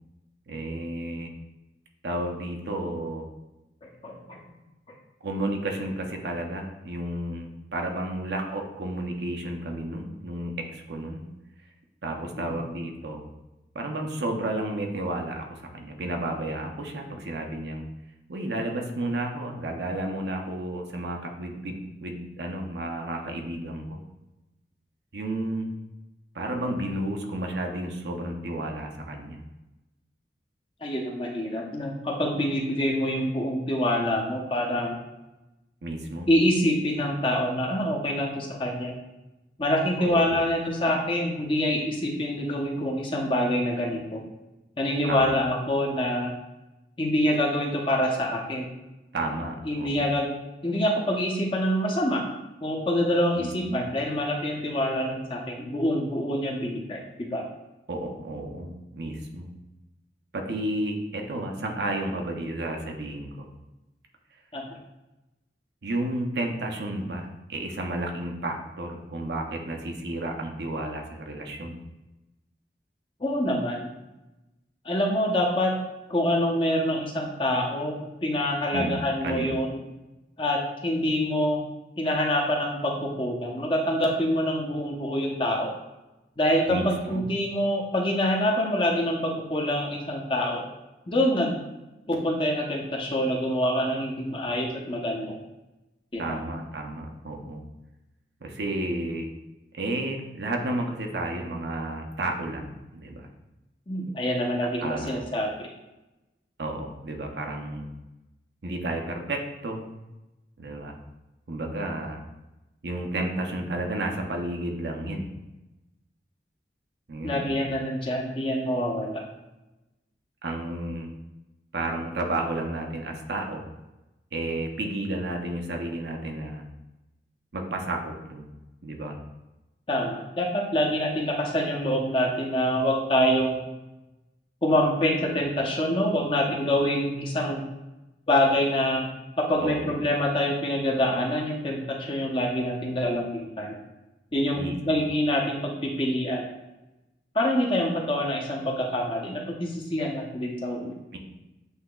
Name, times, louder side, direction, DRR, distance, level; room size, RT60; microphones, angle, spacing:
voice 1, 0.5-1.3 2.0-3.2 5.2-11.3 12.0-13.2 13.7-17.9 18.3-24.0 25.1-25.7 26.3-29.4 35.8-36.3 40.0-40.4 45.1-45.4 49.1-50.0 53.3-53.9 57.9-59.5 60.3-63.5 65.8-71.8 78.7-79.0 79.2-79.6 86.7-87.3 96.2-97.6 98.4-99.3 99.7-103.3 104.8-105.2 106.6-107.9 108.6-109.8 110.6-111.0 111.5-112.2 112.8-115.3 117.1-117.7 120.4-121.1 121.7-123.7 124.3-126.6 127.5-128.5 128.8-129.2 139.6-140.0 144.5-145.0 151.1-151.2, right 1 dB, 75° right, 2 dB, 0.7 m, -32 dB
voice 2, 3.8-4.4 12.3-12.5 30.8-35.0 36.3-38.9 39.6-44.2 44.8-46.4 47.0-48.7 49.7-50.3 50.6-52.2 52.6-57.4 64.5-64.6 73.2-73.8 74.8-75.7 76.1-79.8 80.4-81.6 82.0-85.7 86.4-90.6 91.1-91.5 92.1-95.3 96.1-96.4 103.9-105.7 117.2-119.3 129.9-133.6 134.6-137.6 138.3-139.1 139.4-143.8 144.3-146.5 147.3-151.0, equal, 30° left, -1 dB, 0.7 m, -26 dB
8.0 x 2.8 x 2.3 m, 1.0 s
head